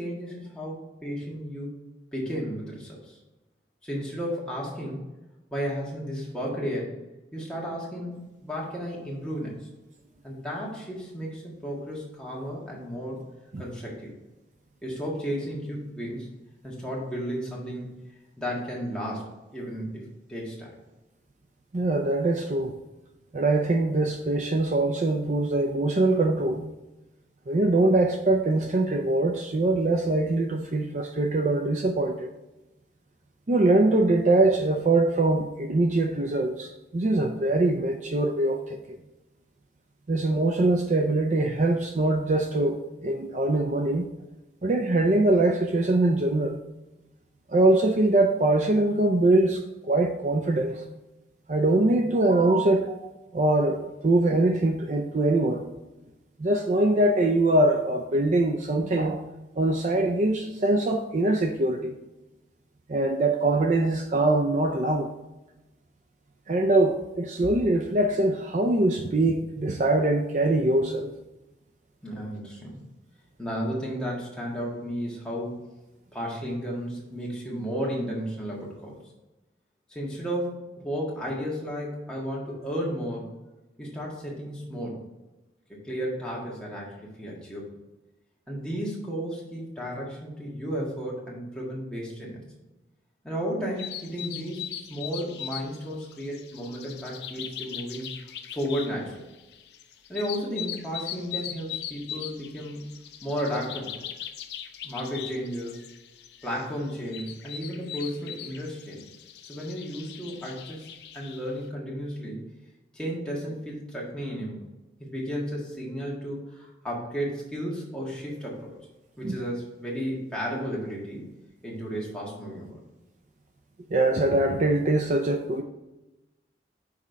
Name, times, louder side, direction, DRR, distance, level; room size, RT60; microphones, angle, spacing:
voice 1, 0.0-1.7 2.1-3.2 3.8-5.0 5.5-7.0 7.3-9.5 10.2-13.2 13.6-14.1 14.8-16.3 16.6-18.0 18.4-20.7 72.0-72.8 73.4-75.7 76.1-79.0 79.9-83.3 83.8-85.0 85.7-87.7 88.5-92.4 93.2-98.1 98.5-99.2 100.1-102.8 103.2-104.0 104.8-105.8 106.4-109.0 109.4-110.9 111.1-112.5 112.9-114.6 115.0-118.7 119.2-121.2 121.6-122.8, equal, 5° left, -5 dB, 1.7 m, -33 dB
voice 2, 21.7-22.7 23.3-26.6 27.5-32.3 33.5-38.8 40.1-44.0 44.6-46.6 47.5-50.8 51.5-55.6 56.4-59.2 59.6-62.0 62.9-65.1 66.5-71.1 119.2-119.4 123.9-125.6, right 2 dB, 40° right, 5 dB, 0.4 m, -23 dB
sound 1, 93.7-111.5, left 10 dB, 65° left, 0.5 m, -40 dB
6.1 x 4.3 x 5.2 m, 1.0 s
head